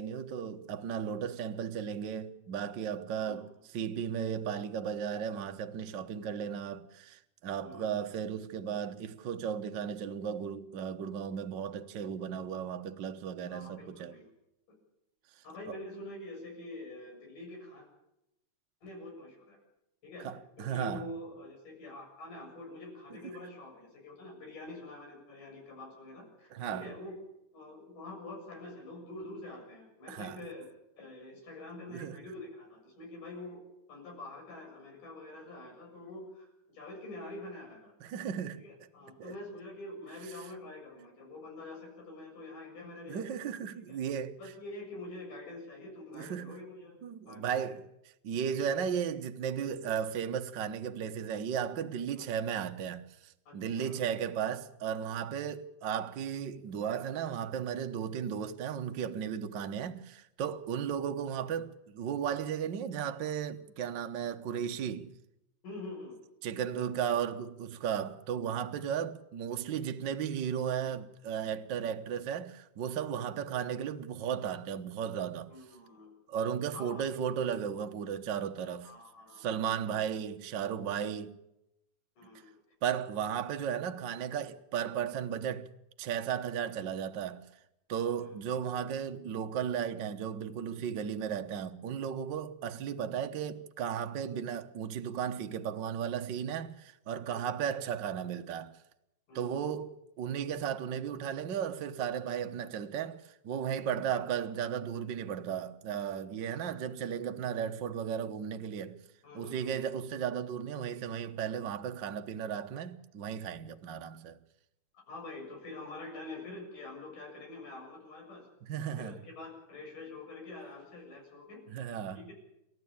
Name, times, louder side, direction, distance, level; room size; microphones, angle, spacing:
voice 1, 0.0-3.5 3.7-14.1 15.7-15.8 20.2-21.1 23.1-23.2 26.5-26.9 30.1-30.4 31.9-32.2 38.0-38.6 39.2-39.3 43.1-44.4 46.1-46.5 47.0-47.8 48.2-65.1 66.4-75.5 76.3-78.9 79.4-81.3 82.8-85.7 86.0-87.4 87.9-98.7 99.3-99.9 100.2-108.9 109.3-114.4 118.6-119.2 121.7-122.2, right 8 dB, 65° right, 1.1 m, -35 dB
voice 2, 7.6-7.9 13.5-14.3 15.4-17.9 18.8-19.6 20.0-20.3 20.6-27.2 27.5-30.7 31.0-33.6 33.9-37.9 38.6-43.3 43.9-44.0 44.4-47.0 47.3-47.7 52.2-52.3 53.5-54.1 65.6-66.2 75.5-76.1 76.7-77.1 78.8-79.4 79.9-80.0 82.2-82.5 88.2-88.3 97.2-97.5 99.3-99.7 109.2-109.7 115.1-118.5 119.0-121.6 122.1-122.3, left 2 dB, 90° left, 8.9 m, -46 dB
29.5 x 14.0 x 8.7 m
omnidirectional pair, 3.6 m